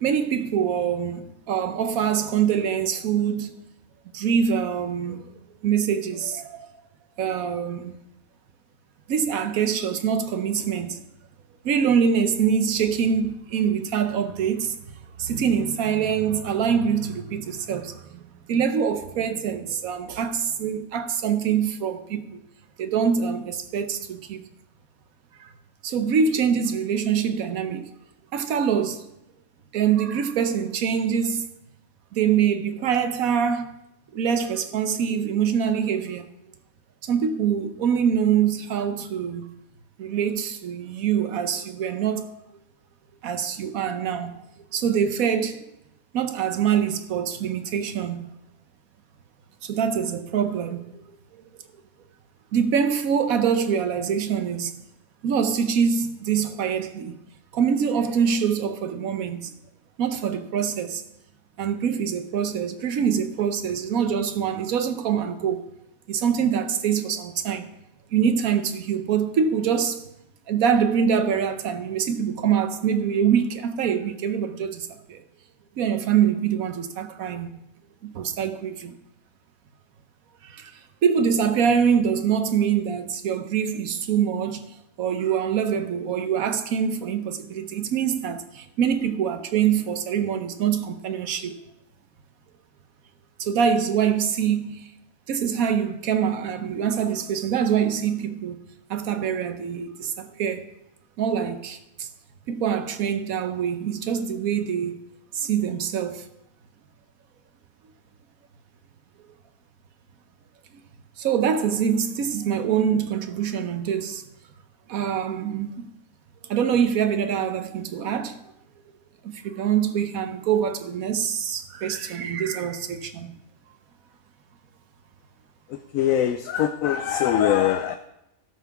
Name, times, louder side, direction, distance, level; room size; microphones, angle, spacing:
voice 1, 0.0-3.5 4.1-5.3 5.6-6.7 7.2-7.9 9.1-11.0 11.6-14.8 15.2-22.4 22.8-24.4 25.4-25.5 25.8-27.9 28.3-29.0 29.7-31.5 32.1-33.7 34.1-36.3 37.0-39.5 40.0-42.3 43.2-44.4 44.7-45.7 46.1-48.3 49.6-50.9 52.5-54.8 55.2-57.2 57.5-59.6 60.0-61.0 61.6-65.6 66.1-67.7 68.1-70.0 70.5-75.2 75.8-77.6 78.0-78.9 80.4-80.7 81.0-91.6 93.4-94.9 95.3-98.6 98.9-100.7 101.2-102.1 102.5-105.0 105.3-106.2 111.2-114.2 114.9-115.9 116.5-118.4 119.2-123.4, right 7 dB, 90° right, 1.3 m, -24 dB
voice 2, 125.9-128.0, left 10 dB, 75° left, 1.0 m, -22 dB
12.5 x 5.8 x 5.9 m
omnidirectional pair, 1.4 m